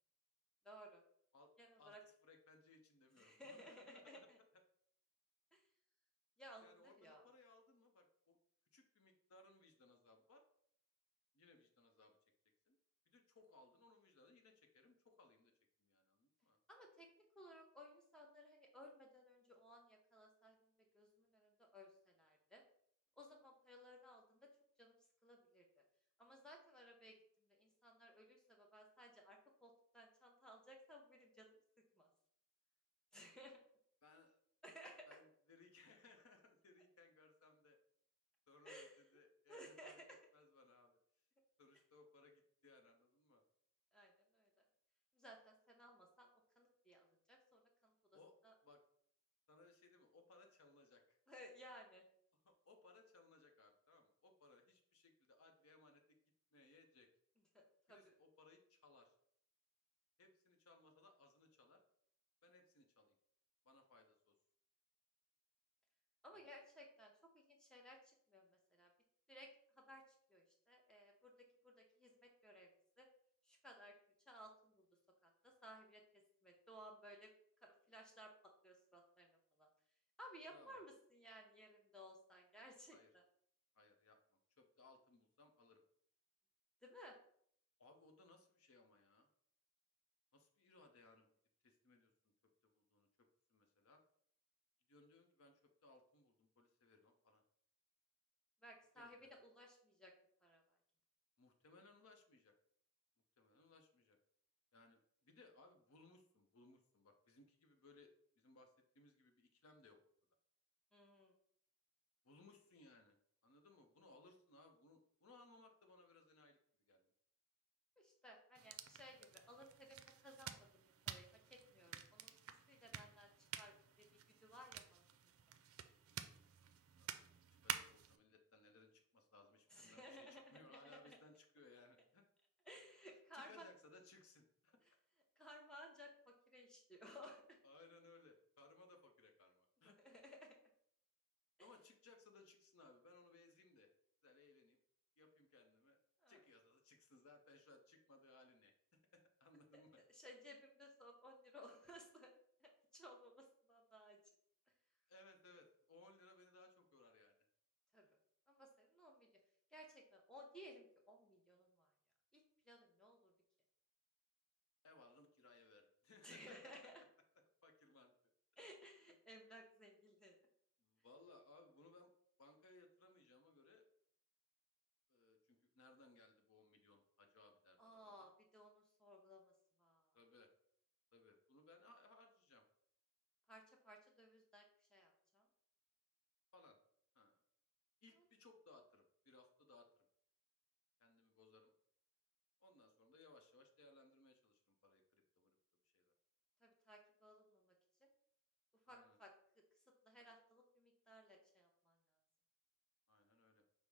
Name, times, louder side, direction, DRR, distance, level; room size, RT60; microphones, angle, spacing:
voice 1, 0.6-1.0 1.6-2.0 3.2-4.4 5.5-5.6 6.4-7.2 16.7-17.1 17.4-20.6 20.9-22.6 23.2-24.5 24.8-25.0 25.2-25.7 26.2-27.2 27.5-31.5 32.0-32.1 33.1-33.6 34.6-35.1 38.6-39.0 39.5-40.2 43.9-44.6 45.1-46.3 46.6-47.9 48.4-48.5 51.3-52.0 57.5-57.6 57.9-58.1 66.2-68.9 69.3-70.0 70.3-72.7 73.0-73.1 73.5-73.9 74.3-74.8 75.2-76.0 76.4-77.3 77.6-79.3 79.6-79.7 80.2-83.2 86.8-87.2 98.6-100.1 100.4-100.6 110.9-111.3 118.0-125.0 129.7-131.2 132.7-133.7 135.4-137.6 139.8-140.6 146.2-146.4 149.7-149.8 150.1-152.3 152.6-154.2 157.9-158.0 158.5-159.3 159.7-161.9 162.3-163.3 166.2-167.0 168.6-170.4 177.8-179.5 179.8-180.0 183.5-184.7 184.9-185.4 188.2-188.3 196.6-197.7 198.0-198.1 198.9-199.3 200.0-201.9, equal, 5° left, 0 dB, 0.7 m, -60 dB
voice 2, 2.2-4.3 6.6-8.4 8.7-10.4 11.3-12.2 12.7-12.8 13.1-15.5 15.8-16.6 34.0-34.4 35.1-37.8 38.5-40.0 40.3-41.0 41.6-43.4 48.1-48.3 48.6-48.8 49.5-51.2 52.4-56.2 56.5-57.1 57.9-59.1 60.2-61.8 62.4-63.2 63.6-64.3 66.3-66.5 80.5-80.8 82.9-83.1 83.7-85.8 87.8-89.3 90.3-91.3 91.6-92.1 92.6-93.1 93.5-94.0 94.9-97.4 99.0-99.3 101.4-102.5 103.4-104.2 104.7-110.0 112.2-113.2 113.4-117.1 127.0-132.2 133.3-134.8 137.6-140.1 141.6-143.9 144.2-144.8 145.2-146.0 146.3-148.7 149.1-149.9 155.1-157.3 158.0-158.2 164.8-166.7 167.6-168.1 170.8-172.1 172.4-173.8 175.1-178.3 180.1-180.5 181.1-182.6 186.5-186.8 187.1-187.4 188.0-190.1 191.0-191.7 192.6-195.6 195.9-196.1 198.9-199.2 203.1-203.6, left 3 dB, 90° left, 5 dB, 0.7 m, -66 dB
sound 1, 118.5-128.2, right 9 dB, 85° right, 0.4 m, -52 dB
5.3 x 2.1 x 4.6 m, 0.64 s
head